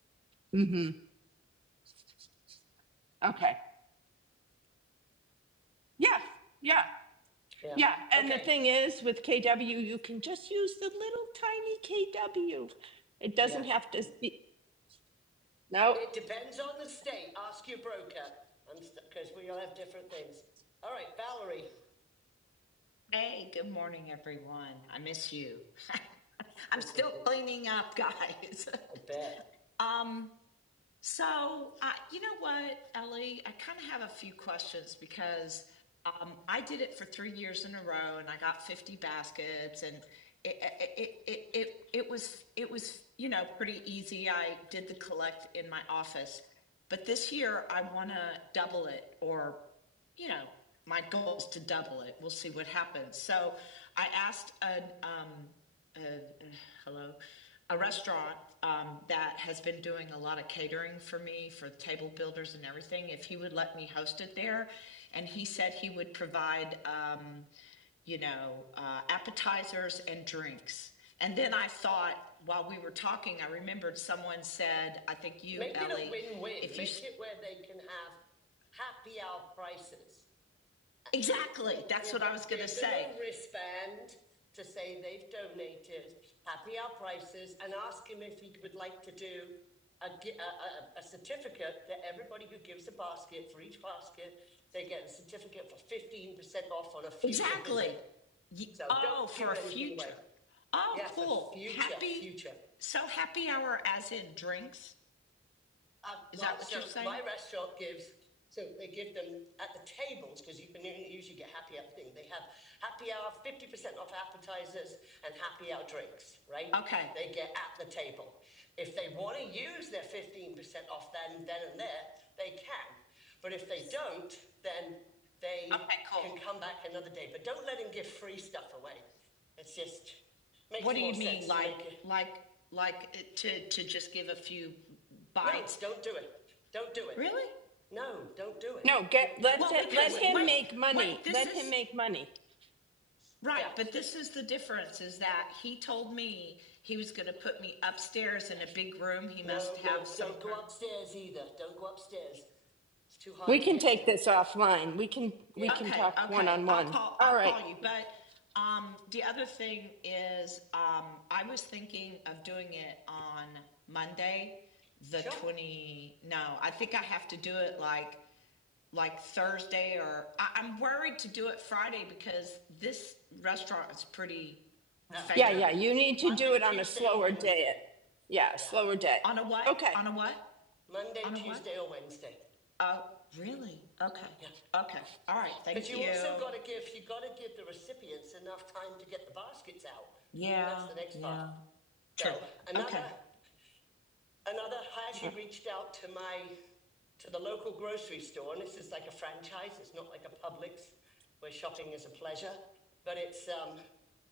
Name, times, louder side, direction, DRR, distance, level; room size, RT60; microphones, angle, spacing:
voice 1, 0.5-0.9 3.2-3.5 6.0-6.2 6.6-6.9 7.8-12.9 13.2-14.0 15.7-15.9 138.8-142.3 153.5-156.9 157.2-157.5 175.4-177.7 178.3-179.2 179.7-179.9, right 4 dB, 30° right, 11 dB, 0.8 m, -29 dB
voice 2, 15.9-18.3 18.7-20.4 20.8-21.8 26.8-26.9 27.1-27.2 28.9-29.4 75.5-78.1 78.7-80.2 81.7-84.2 84.5-89.5 90.0-97.9 98.7-100.1 100.9-101.1 101.5-102.5 106.0-108.1 108.5-116.7 117.1-124.9 125.4-125.8 126.2-129.0 129.6-130.2 130.7-131.9 135.4-136.3 136.7-137.2 137.9-138.9 139.2-140.5 143.2-143.7 149.4-152.4 153.2-154.1 155.6-155.8 165.2-165.4 175.1-175.6 176.1-177.7 178.6-178.8 180.9-182.4 184.4-184.5 185.7-190.1 190.7-191.4 192.2-192.4 192.7-193.1 193.6-193.8 194.4-196.7 197.2-201.1 201.4-202.6 203.0-203.9, equal, ahead, 6 dB, 4.4 m, -44 dB
voice 3, 23.1-26.0 26.6-28.8 29.2-29.3 29.8-30.3 31.0-35.8 36.1-46.4 46.9-49.5 50.2-50.5 50.9-55.5 55.9-58.4 58.6-76.1 76.6-77.0 81.1-83.1 97.2-97.9 98.5-100.2 100.7-102.2 102.8-104.9 106.3-107.1 116.7-117.1 125.7-126.3 130.8-131.7 132.0-132.3 132.7-134.8 135.1-135.6 137.2-137.5 139.6-140.5 140.9-141.7 143.4-150.6 155.7-158.2 158.5-164.5 165.0-168.1 168.9-174.6 175.3-175.6 179.2-180.3 181.2-181.6 182.8-183.0 183.3-184.4 184.7-186.4 190.3-191.6 192.2-192.3 192.7-193.1, left 4 dB, 90° left, 8 dB, 1.9 m, -36 dB
28.0 x 14.0 x 8.7 m, 0.81 s
head